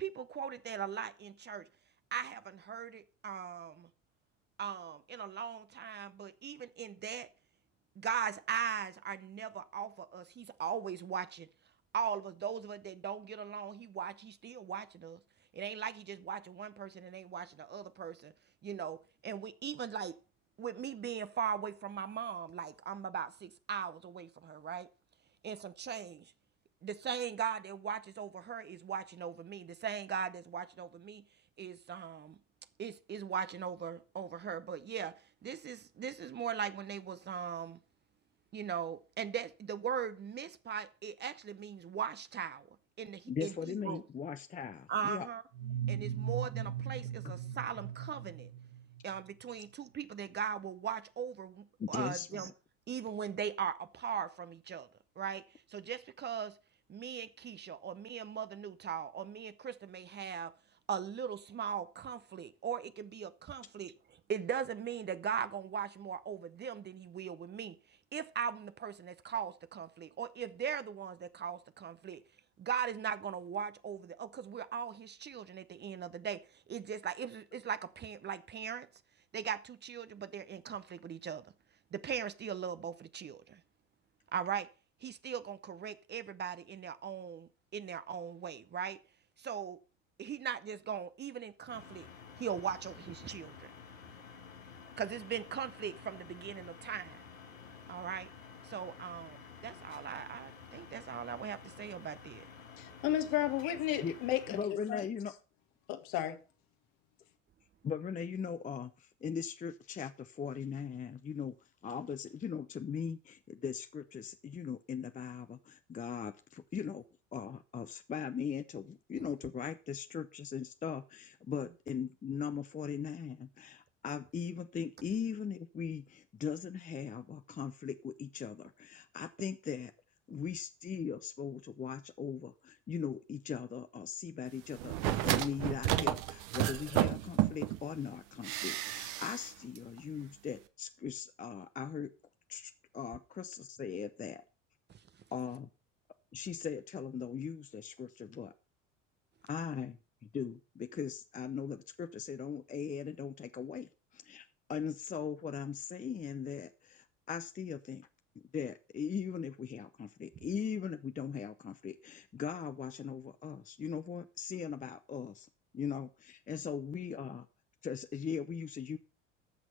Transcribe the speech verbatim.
People quoted that a lot in church. I haven't heard it um, um, in a long time, but even in that, God's eyes are never off of us. He's always watching all of us. Those of us that don't get along, he watch. He's still watching us. It ain't like he just watching one person and ain't watching the other person, you know. And we even like with me being far away from my mom, like I'm about six hours away from her, right? And some change. The same God that watches over her is watching over me. The same God that's watching over me is um is is watching over over her. But yeah, this is this is more like when they was um you know, and that the word mispah, it actually means watchtower in the That's in what Hebrew. It means, watchtower. Uh-huh. Yeah. And it's more than a place, it's a solemn covenant uh, between two people that God will watch over uh, them even when they are apart from each other, right? So just because me and Keisha or me and Mother Newtall or me and Krista may have a little small conflict, or it can be a conflict, it doesn't mean that God gonna watch more over them than he will with me. If I'm the person that's caused the conflict, or if they're the ones that caused the conflict, God is not gonna watch over them, oh, because we're all his children at the end of the day. It's just like it's, it's like a parent, like parents. They got two children, but they're in conflict with each other. The parents still love both of the children. All right. He's still gonna correct everybody in their own in their own way, right? So he's not just gonna, even in conflict, he'll watch over his children. Because it's been conflict from the beginning of time. All right. So um, that's all I, I think that's all I would have to say about that. Oh, Miss Barbara, wouldn't it make a But difference? Renee, you know, oh, sorry. But Renee, you know, uh, in this script, chapter forty-nine, you know, obviously, you know, to me, the scriptures, you know, in the Bible, God, you know, uh, inspired me into, you know, to write the scriptures and stuff. But in number forty-nine, I even think, even if we doesn't have a conflict with each other, I think that we still supposed to watch over, you know, each other or see about each other and need our help, whether we have conflict or not conflict. I still use that. Uh, I heard uh, Crystal said that. Uh, she said, tell them don't use that scripture, but I do, because I know that the scripture said don't add and don't take away. And so what I'm saying, that I still think that even if we have conflict, even if we don't have conflict, God watching over us, you know what, seeing about us, you know. And so we are just, yeah, we used to use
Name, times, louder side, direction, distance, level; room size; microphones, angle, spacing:
voice 1, 0.0-1.7 2.1-3.9 4.6-7.3 8.0-11.5 11.9-15.2 15.5-18.3 18.6-19.0 19.2-20.2 20.6-24.9 25.4-26.3 26.8-31.2 31.6-32.4 32.8-37.8 38.5-42.7 43.0-44.0 44.9-45.4 45.9-48.5 49.0-52.5 52.9-54.9 55.2-55.4 55.7-56.6 56.9-60.5 60.9-67.8 68.1-72.2 72.6-78.9 79.3-81.5 81.9-83.6 84.3-84.7 85.0-89.0 89.4-89.8 90.2-92.1 92.4-93.7 95.0-97.2 97.9-98.3 98.6-102.4 144.9-145.0, right 8 dB, 25° right, 0.7 m, -39 dB
voice 2, 43.3-45.3 47.2-47.3 51.8-52.5 104.0-104.1 104.5-105.3 107.8-111.5 111.8-117.0 117.3-129.9 130.3-142.1 142.5-144.4 145.3-145.7 146.3-148.5 149.5-150.0 150.3-158.1 158.5-165.5 165.7-167.5 167.8-169.0, left 7 dB, 20° left, 0.7 m, -39 dB
sound 1, 45.5-49.2, right 9 dB, 80° right, 2.2 m, -38 dB
sound 2, 91.7-104.6, left 5 dB, 85° left, 1.8 m, -52 dB
voice 3, 102.8-105.0 105.9-106.4, left 12 dB, 60° left, 1.6 m, -33 dB
sound 3, 134.8-137.8 138.4-139.5 139.8-139.9, right 15 dB, 60° right, 1.0 m, -32 dB
14.0 x 6.1 x 5.4 m
hypercardioid pair, 70°, 39 cm